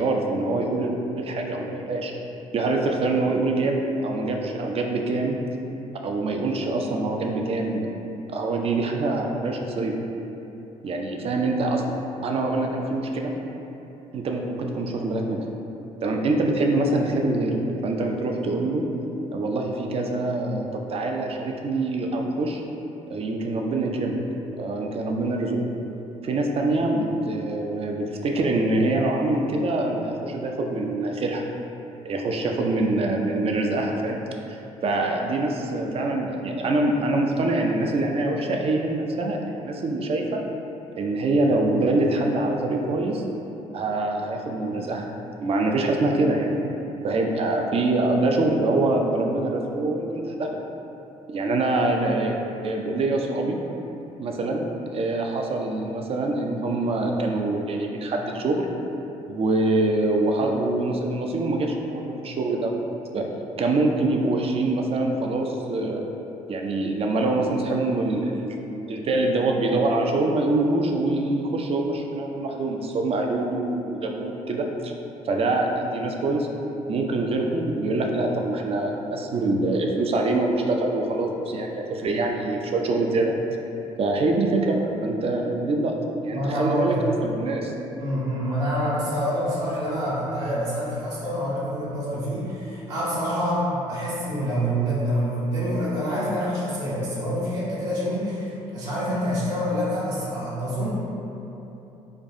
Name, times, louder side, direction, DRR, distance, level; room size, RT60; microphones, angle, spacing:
voice 1, 0.0-2.1 2.5-5.4 6.0-7.9 8.3-10.0 10.8-11.8 12.2-13.3 14.1-15.4 16.0-18.9 19.3-22.6 23.1-24.2 24.6-25.7 26.2-31.4 32.0-34.2 34.5-40.4 40.9-43.2 43.7-45.1 45.4-46.6 47.0-50.6 51.3-52.4 52.6-53.6 54.2-54.7 54.9-58.7 59.3-62.7 63.1-63.3 63.6-66.0 66.5-68.6 68.9-74.9 75.2-76.5 76.9-83.4 84.0-86.0 86.2-87.0 87.2-87.7, right 2 dB, 35° right, 2 dB, 0.4 m, -24 dB
voice 2, 86.3-87.0 88.0-100.9, equal, 70° right, -9 dB, 1.1 m, -26 dB
4.3 x 2.3 x 2.6 m, 3.0 s
figure-of-eight pair, 50°, 17 cm